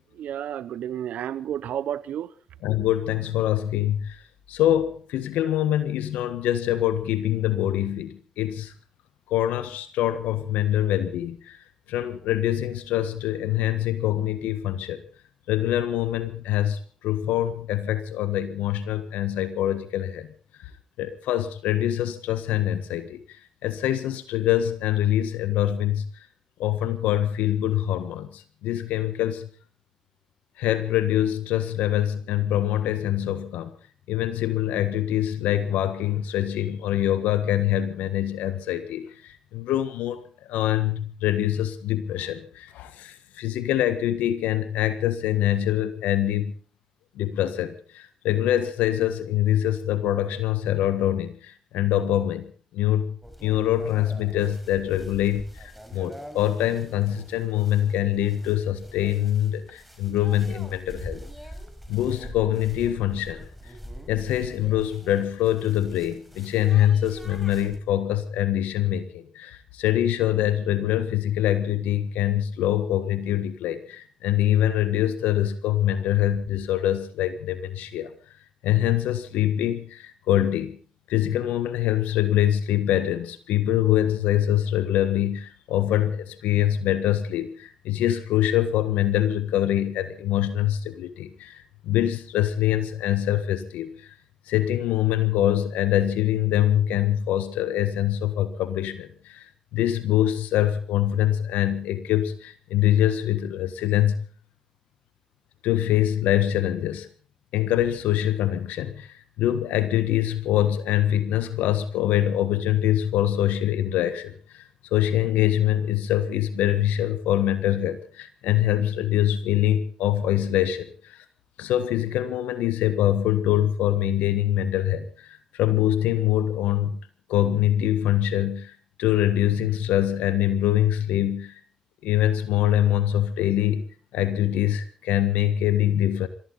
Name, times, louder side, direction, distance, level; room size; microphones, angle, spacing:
voice 1, 0.2-2.3, right 10 dB, 80° right, 0.7 m, -31 dB
voice 2, 2.6-4.2 4.5-8.7 9.3-11.6 11.9-15.0 15.5-20.3 21.0-23.2 23.6-26.0 26.6-29.5 30.6-33.7 34.1-39.1 39.5-40.2 40.5-46.5 47.1-52.5 52.7-55.4 55.9-61.2 61.9-63.4 64.1-78.1 78.6-80.8 81.1-93.9 94.5-99.4 99.7-104.2 105.6-107.1 107.5-114.6 114.9-120.9 121.6-125.3 125.5-127.0 127.3-128.7 129.0-131.5 132.0-133.8 134.1-136.3, left 12 dB, 90° left, 1.5 m, -24 dB
sound 1, 53.2-67.8, equal, ahead, 4.9 m, -44 dB
22.5 x 15.5 x 4.0 m
supercardioid pair, 45°, 3 cm